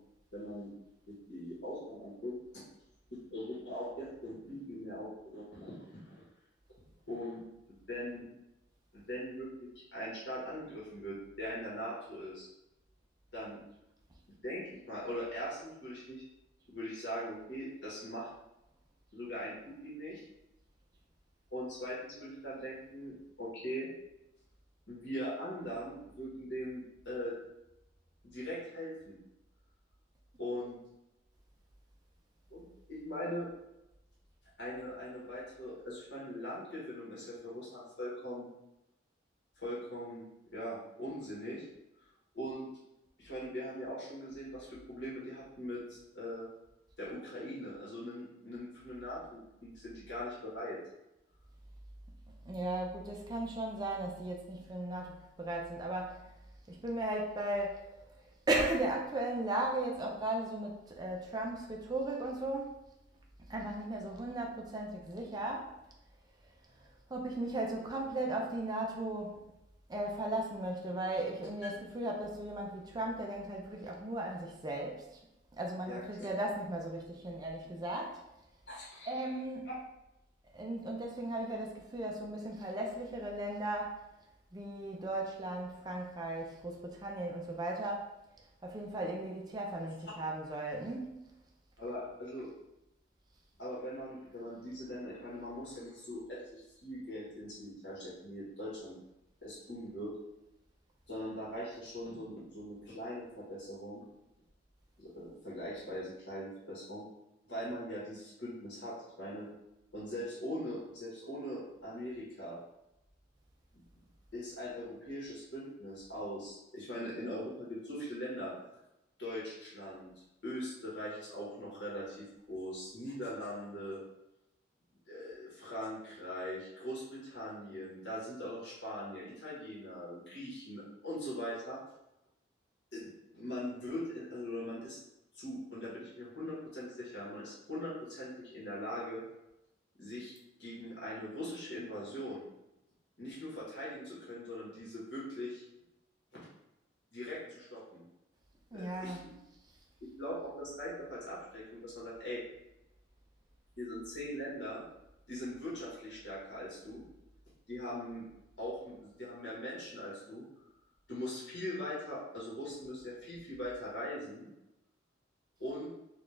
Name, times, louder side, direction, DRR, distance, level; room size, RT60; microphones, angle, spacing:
voice 1, 0.3-0.7 1.1-2.3 3.1-6.2 7.1-7.4 7.7-8.2 8.9-12.5 13.3-13.6 14.4-16.2 16.7-18.3 19.1-20.2 21.5-23.9 24.9-27.3 28.2-29.2 30.4-30.8 32.5-33.5 34.6-38.5 39.6-40.2 40.5-41.7 42.3-42.7 43.2-46.5 47.0-50.8 75.9-76.0 78.7-79.2 79.6-79.7 91.8-92.5 93.6-98.9 99.4-100.1 101.1-104.0 105.0-107.0 107.5-109.5 109.9-112.6 113.7-113.8 114.3-118.5 119.2-120.1 120.4-124.0 125.1-131.8 132.9-135.0 135.3-139.2 140.0-140.3 140.6-142.4 143.2-145.6 147.1-148.0 148.7-149.3 150.2-152.4 153.8-154.8 155.3-157.0 157.7-158.2 158.6-160.4 161.1-164.5 165.6-165.9, equal, 70° left, -7 dB, 1.4 m, -41 dB
voice 2, 52.3-56.2 56.7-57.9 58.5-62.7 63.5-65.7 67.1-69.4 69.9-75.1 75.6-78.2 79.0-79.8 80.5-84.0 84.5-88.1 88.6-91.3 148.7-149.3, right 1 dB, 20° right, 0 dB, 0.4 m, -36 dB
4.1 x 2.4 x 3.2 m, 0.89 s
head